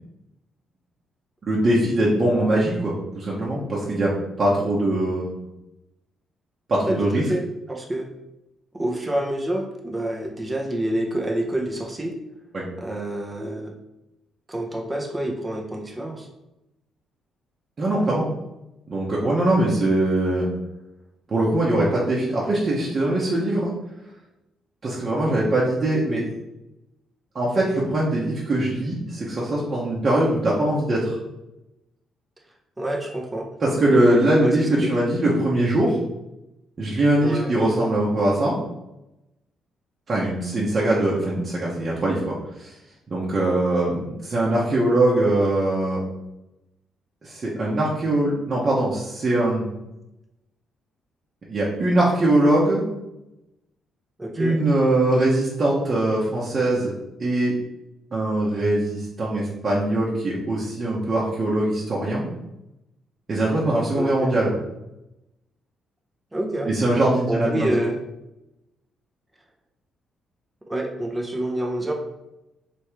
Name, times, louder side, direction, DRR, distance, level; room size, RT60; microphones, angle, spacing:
voice 1, 1.5-5.3 6.7-7.2 12.5-12.6 17.8-18.3 18.9-20.5 21.3-23.7 24.8-26.3 27.3-31.2 33.6-36.0 36.8-38.6 40.1-42.7 43.1-46.0 47.2-49.6 51.5-52.8 54.4-56.9 57.2-57.6 58.1-62.3 63.3-64.5 66.7-67.7, right 1 dB, 40° right, -6 dB, 0.9 m, -22 dB
voice 2, 6.9-8.1 8.7-12.1 12.8-13.7 14.5-16.3 32.8-33.5 34.4-34.9 37.2-37.5 54.2-54.6 64.0-64.3 66.3-66.7 67.3-68.0 70.7-71.9, right 1 dB, 15° right, 1 dB, 0.6 m, -27 dB
3.4 x 3.0 x 4.6 m, 0.92 s
cardioid pair, 90°, 0 cm